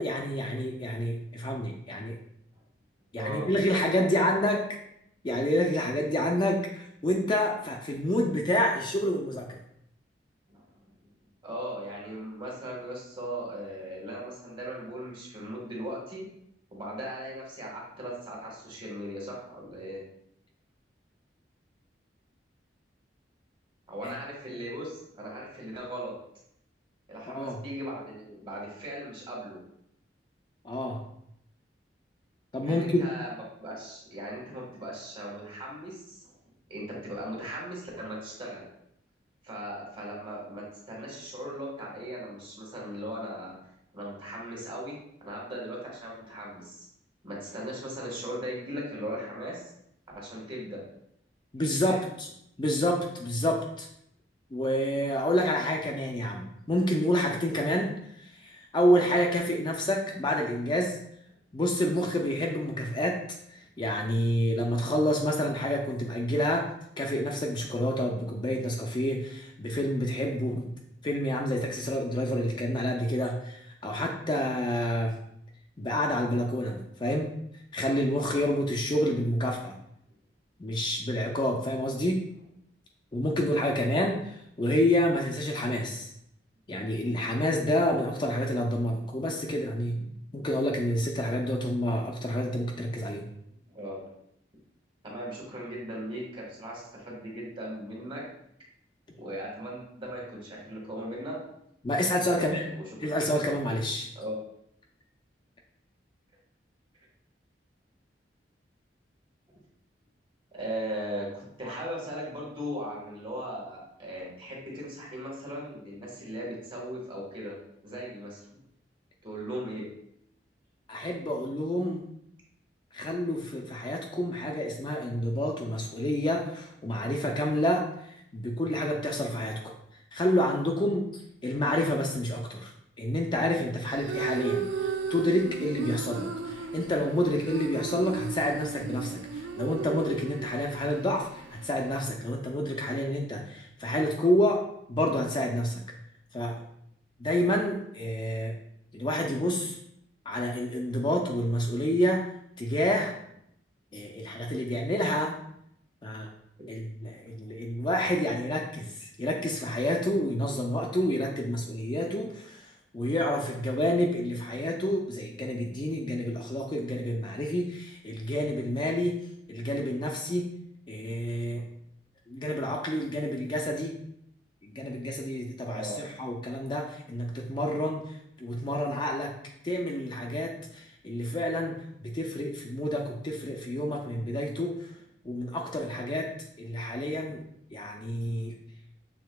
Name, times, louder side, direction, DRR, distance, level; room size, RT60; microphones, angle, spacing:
voice 1, 0.0-2.2 3.1-4.6 5.2-9.6 24.0-24.1 24.5-24.6 27.3-27.6 30.6-31.0 32.5-33.0 51.5-52.3 52.6-53.9 54.5-61.0 61.5-63.2 63.5-66.7 67.0-70.7 71.0-75.2 75.8-77.3 77.7-79.8 80.6-82.3 83.1-86.1 86.7-93.3 101.8-102.6 103.0-104.1 120.9-122.0 122.9-129.6 130.1-132.7 133.0-144.6 144.9-145.8 146.3-146.6 147.2-148.6 148.9-149.8 150.3-152.2 152.6-153.1 153.9-155.4 156.0-156.3 156.7-169.2 169.5-170.5 170.9-171.6 172.3-173.9 174.6-179.3 179.6-184.9 185.2-186.3 186.6-187.4 187.7-188.5, left 1 dB, 25° left, 1 dB, 0.4 m, -29 dB
voice 2, 3.2-3.5 4.0-4.5 10.5-10.9 11.4-16.3 16.7-20.0 23.9-26.2 27.1-29.6 32.6-36.3 36.7-38.7 39.4-43.6 43.9-46.9 47.2-49.7 50.1-50.8 51.8-52.1 93.7-94.1 95.0-98.2 99.2-101.4 102.2-102.8 104.1-104.4 110.5-117.6 117.8-118.6 119.2-119.9 153.9-154.0 156.7-157.2 169.9-170.0 171.0-171.6 175.0-175.1 175.7-176.0 188.2-188.5, equal, 30° right, -3 dB, 1.5 m, -38 dB
sound 1, 133.9-142.1, right 5 dB, 85° right, 0.4 m, -35 dB
6.5 x 3.6 x 2.3 m, 0.74 s
head